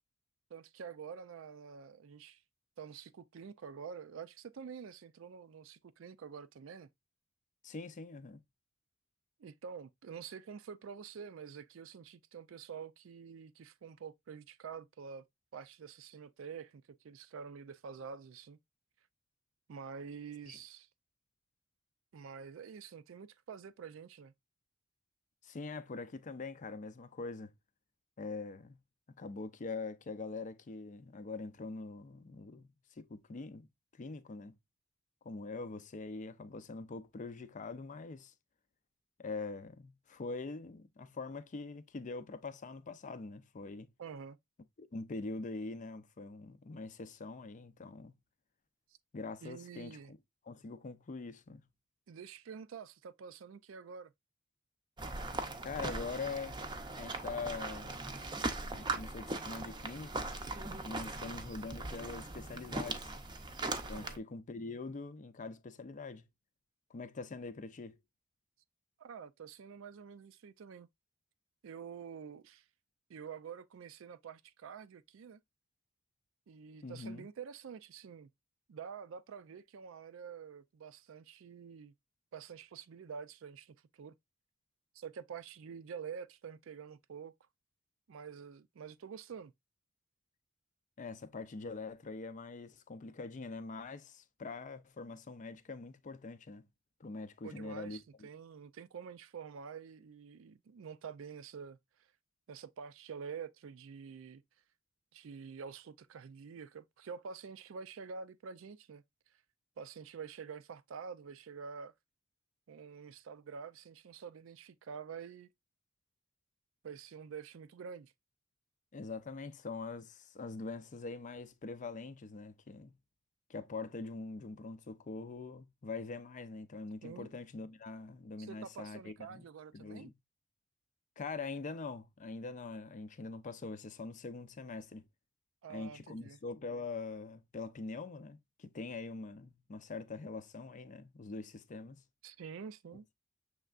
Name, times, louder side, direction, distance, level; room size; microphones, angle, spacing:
voice 1, 0.5-2.4 2.8-6.9 9.4-15.2 15.5-18.6 19.7-20.9 22.1-24.3 44.0-44.4 49.4-50.1 52.1-54.1 63.9-64.2 69.0-70.9 71.6-72.6 73.1-75.4 76.5-78.3 78.7-81.9 82.3-84.1 84.9-87.3 88.1-89.5 97.4-101.8 102.5-104.4 105.1-109.0 109.8-111.9 112.7-115.5 116.8-118.1 127.0-127.3 128.4-130.1 135.6-136.4 142.2-143.1, right 6 dB, 65° right, 0.4 m, -47 dB
voice 2, 7.6-8.4 20.5-20.6 25.4-27.5 28.2-28.8 29.2-32.7 33.0-33.7 34.0-34.5 35.2-38.3 39.2-43.9 44.8-48.1 49.1-50.2 50.5-51.6 55.6-56.6 57.0-58.1 58.8-60.3 60.8-63.2 63.9-66.2 66.9-68.0 76.8-77.3 91.0-96.6 97.0-98.0 118.9-122.9 123.5-129.4 129.7-130.1 131.2-135.0 135.7-142.0, left 3 dB, 40° left, 0.5 m, -43 dB
sound 1, 55.0-64.2, right 2 dB, 20° right, 0.6 m, -40 dB
6.4 x 3.4 x 2.4 m
head